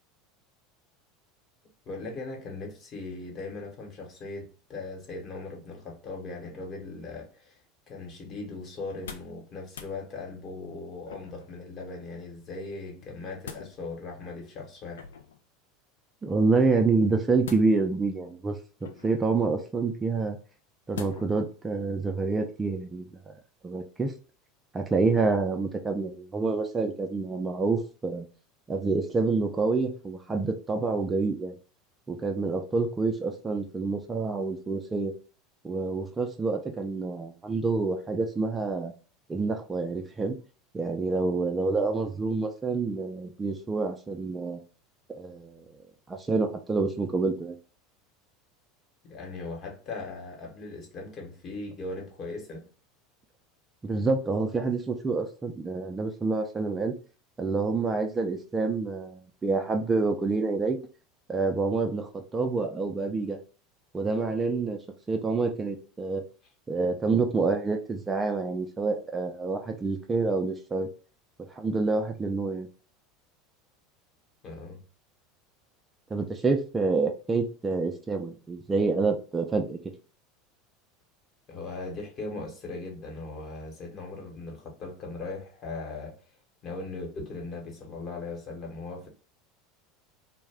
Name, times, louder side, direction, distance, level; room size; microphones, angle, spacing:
voice 1, 1.8-7.6 7.9-15.0 49.0-52.7 74.4-74.8 81.5-86.2 86.6-89.1, left 3 dB, 45° left, 1.1 m, -39 dB
sound 1, 8.8-9.4 9.7-10.0 11.1-11.5 13.0-13.7 14.9-15.4 17.4-18.0 18.8-19.3 20.9-21.4 21.9-22.0, left 7 dB, 80° left, 0.3 m, -43 dB
voice 2, 16.2-18.6 19.0-20.4 20.9-23.0 23.6-24.1 24.7-28.3 28.7-31.5 32.1-35.1 35.6-38.9 39.3-40.4 40.7-44.6 45.1-45.6 46.1-47.5 53.8-56.9 57.4-60.8 61.3-63.4 63.9-64.8 65.1-66.2 66.7-70.9 71.5-72.7 76.1-79.8, right 3 dB, 20° right, 0.4 m, -27 dB
2.3 x 2.1 x 3.4 m
hypercardioid pair, 85°, 0 cm